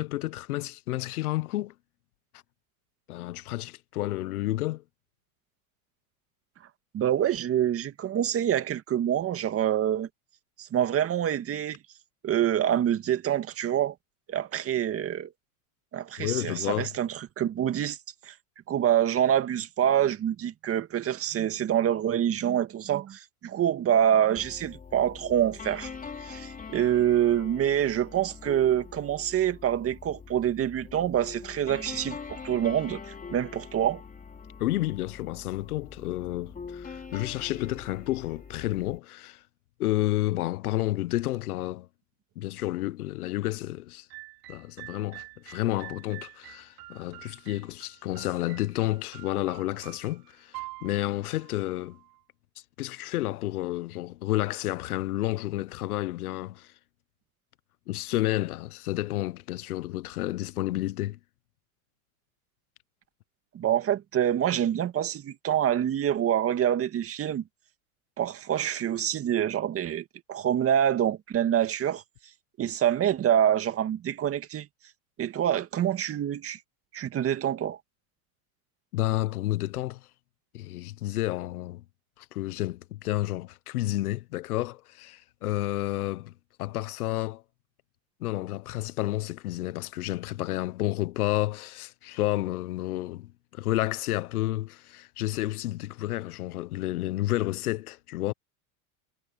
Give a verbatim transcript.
Peut-être m'ins- m'inscrire à un cours. Ben, tu pratiques, toi, le, le yoga? Bah ouais, j'ai j'ai commencé il y a quelques mois, genre euh, ça m'a vraiment aidé euh, à me détendre, tu vois. Et après, euh, après Ouais, je c'est- ça vois. reste un truc bouddhiste. Du coup, bah j'en abuse pas, je me dis que peut-être c'est c'est dans leur religion et tout ça. Du coup, bah j'essaie de pas trop en faire. Euh, mais je pense que commencer par des cours pour des débutants, bah c'est très accessible pour tout le monde, même pour toi. Oui, oui, bien sûr, ben, ça me tente. Euh, je vais chercher peut-être un cours euh, près de moi. Euh, ben, en parlant de détente, là, bien sûr, le, la yoga, c'est ça- c'est vraiment, vraiment importante. Euh, tout ce qui est, tout ce qui concerne la détente, voilà, la relaxation. Mais en fait, euh, qu'est-ce que tu fais là pour euh, genre, relaxer après une longue journée de travail ou bien une semaine? Ben, ça dépend bien sûr de votre euh, disponibilité. Bah en fait, euh, moi j'aime bien passer du temps à lire ou à regarder des films. Parfois, je fais aussi des, genre des, des promenades en pleine nature et ça m'aide à, genre, à me déconnecter. Et toi, comment tu, tu, tu te détends, toi? Ben, pour me détendre, je disais euh, que j'aime bien genre cuisiner, d'accord? Euh, à part ça, non, non, là, principalement c'est cuisiner parce que j'aime préparer un bon repas, soit me, me relaxer un peu. J'essaie aussi de découvrir genre les, les nouvelles recettes, tu vois.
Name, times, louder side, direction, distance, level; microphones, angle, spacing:
voice 1, 0.0-1.7 3.1-4.8 16.2-16.9 34.6-39.4 39.8-41.9 42.4-44.1 44.5-52.0 52.8-56.7 57.9-61.2 78.9-80.0 80.5-81.8 82.2-86.3 86.6-87.4 88.2-98.3, left 16 dB, 85° left, 1.0 m, -30 dB
voice 2, 6.9-10.1 10.6-11.8 12.2-13.9 14.3-15.3 15.9-18.0 18.2-18.3 18.7-25.9 26.2-34.0 63.5-67.4 68.2-72.0 72.6-74.7 75.2-76.6 76.9-77.8, right 10 dB, 30° right, 2.1 m, -26 dB
sound 1, 24.4-39.0, left 5 dB, 20° left, 3.7 m, -43 dB
sound 2, 44.1-52.1, right 20 dB, 55° right, 5.1 m, -47 dB
supercardioid pair, 115°, 43 cm